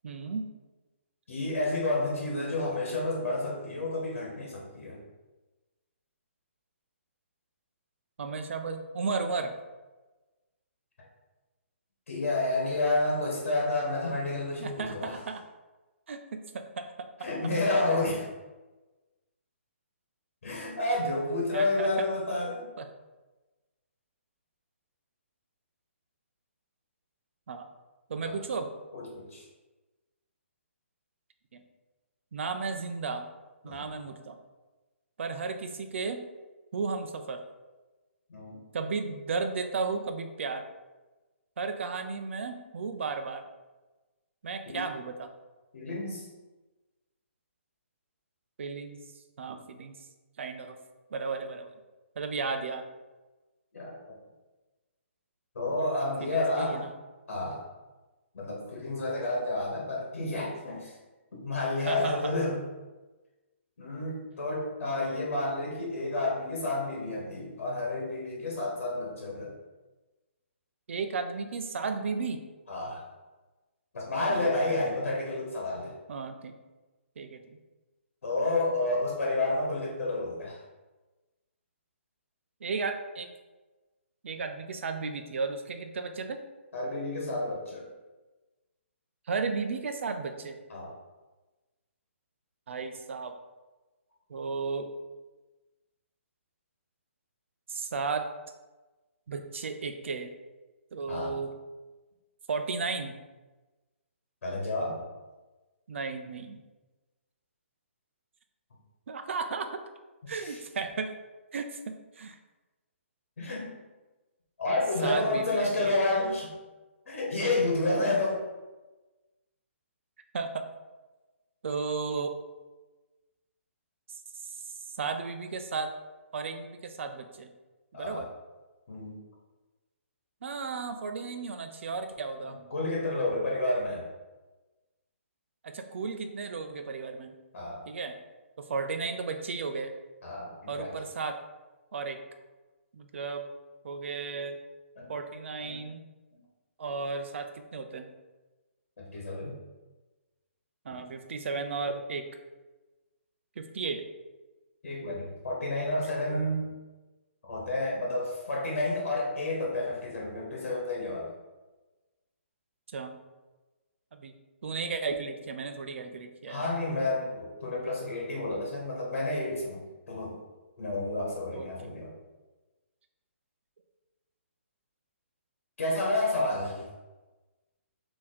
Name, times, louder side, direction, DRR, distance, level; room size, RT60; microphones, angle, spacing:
voice 1, 0.0-0.5 8.2-9.5 14.6-15.4 16.1-17.1 21.5-22.1 22.8-22.9 27.5-27.6 28.1-28.7 31.5-31.6 32.3-33.3 33.6-34.4 35.2-36.2 36.7-37.4 38.7-40.6 41.6-43.4 44.4-45.3 48.6-49.0 49.4-50.0 50.4-50.8 51.1-51.7 52.2-52.8 55.7-56.9 61.8-62.4 64.8-65.2 70.9-72.4 74.3-74.5 76.1-76.5 77.2-77.6 82.6-83.3 84.2-86.4 89.3-90.6 92.7-93.3 94.3-94.9 97.7-98.3 99.3-100.3 100.9-101.5 102.5-103.2 105.9-106.6 109.1-109.7 110.3-111.1 111.5-112.4 115.0-115.9 120.3-120.6 121.6-122.3 125.0-125.9 126.3-127.5 127.9-128.3 130.4-132.6 135.6-137.3 137.9-138.2 138.7-139.9 140.7-141.4 141.9-142.2 142.9-143.4 143.8-144.6 145.1-146.0 146.8-148.1 150.8-152.2 153.6-154.0 162.9-163.2 164.1-164.3 164.6-166.7 171.5-172.0, right 4 dB, 65° right, 7 dB, 0.5 m, -34 dB
voice 2, 1.3-5.0 12.1-15.2 17.2-18.3 20.4-22.7 28.2-28.4 28.9-29.4 33.6-33.9 38.3-38.6 44.7-44.9 45.7-46.3 53.7-53.9 55.5-56.9 57.3-57.6 58.3-61.0 61.3-62.6 63.8-69.6 72.7-73.0 73.9-75.9 78.2-80.6 86.7-87.9 90.7-91.0 101.1-101.3 104.4-105.1 110.2-110.6 113.4-113.8 114.6-116.5 117.1-118.4 127.9-128.3 128.9-129.1 132.4-134.1 137.5-137.8 140.2-140.9 145.0-145.1 145.6-145.9 146.3-146.4 149.0-149.6 154.8-156.7 157.4-161.3 166.5-170.4 170.8-172.1 175.8-176.8, left 2 dB, 70° left, -2 dB, 1.2 m, -30 dB
3.7 x 2.9 x 4.2 m, 1.2 s
hypercardioid pair, 160°, 7 cm